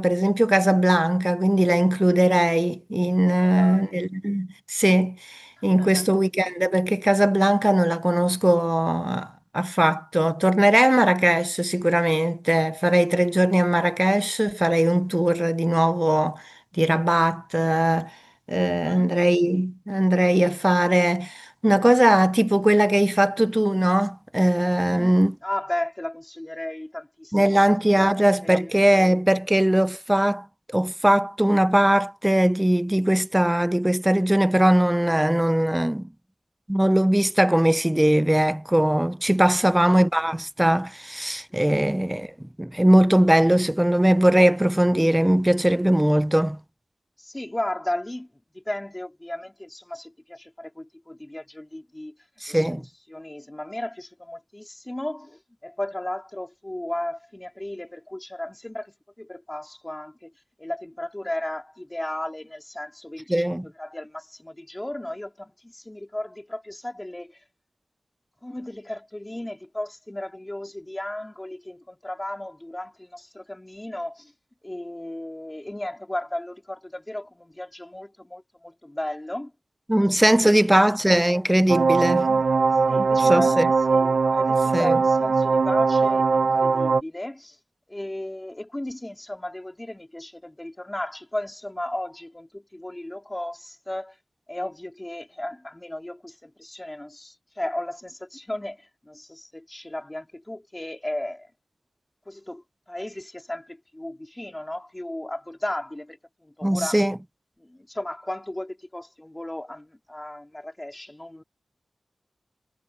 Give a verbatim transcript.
Per esempio Casablanca, quindi la includerei in, eh, nel- sì, in questo weekend perché Casablanca non la conosco affatto. Tornerei a Marrakech sicuramente, farei tre giorni a Marrakech, farei un tour di nuovo di Rabat, eh, eh, andrei, andrei a fare una cosa tipo quella che hai fatto tu, no? Mm. Ehm, Ah beh, te la consiglierei tantissimo. Nell'anti-Atlas perché, Meravigliosa. perché l'ho fa- ho fatto una parte di, di questa, di questa regione, però non, non- non l'ho vista come si deve, ecco, ci passavamo e basta. Eh, è molto bello, secondo me, vorrei approfondire, mi piacerebbe molto. Sì, guarda, lì dipende ovviamente, insomma, se ti piace fare quel tipo di viaggio lì di Sì, escursionismo. A me era piaciuto moltissimo e poi tra l'altro fu a fine aprile, per cui c'era, mi sembra che fu proprio per Pasqua anche, e la temperatura era ideale, nel senso sì, venticinque gradi al massimo di giorno. Io ho tantissimi ricordi proprio, sai, delle come delle cartoline di posti meravigliosi, di angoli che incontravamo durante il nostro cammino e, e niente, guarda, lo ricordo davvero come un viaggio molto molto molto bello. un senso di pace incredibile. Sì, Non so se... decisamente sì, hai detto bene, un Sì. senso di pace incredibile e, e quindi sì, insomma, devo dire mi piacerebbe ritornarci. Poi, insomma, oggi con tutti i voli low cost è ovvio che, eh, almeno io ho questa impressione, non s- cioè ho la sensazione, non so se ce l'abbia anche tu, che eh, questo paese sia sempre più vicino, no? Più abbordabile, perché appunto ora, Sì. mh, insomma, quanto vuoi che ti costi un volo a, a Marrakech? Non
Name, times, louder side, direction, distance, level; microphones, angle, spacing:
voice 1, 0.0-9.3 9.5-16.4 16.8-18.1 18.5-25.3 27.3-36.1 36.7-46.6 52.4-52.8 63.3-63.7 79.9-82.4 83.0-83.7 84.7-85.0 106.6-107.2, right 1 dB, 10° right, 0.6 m, -20 dB
voice 2, 3.4-4.0 5.6-6.1 18.8-19.2 24.9-28.7 39.6-39.7 41.5-41.9 47.2-48.3 48.5-52.1 52.5-52.7 53.1-60.3 60.6-67.4 68.4-74.3 74.6-79.5 80.4-81.0 82.9-87.6 87.9-94.2 94.5-101.5 102.3-106.2 106.4-107.0 107.6-111.4, left 1 dB, 15° left, 3.8 m, -35 dB
sound 1, 81.7-87.0, right 4 dB, 75° right, 0.6 m, -20 dB
wide cardioid pair, 80°, 0 cm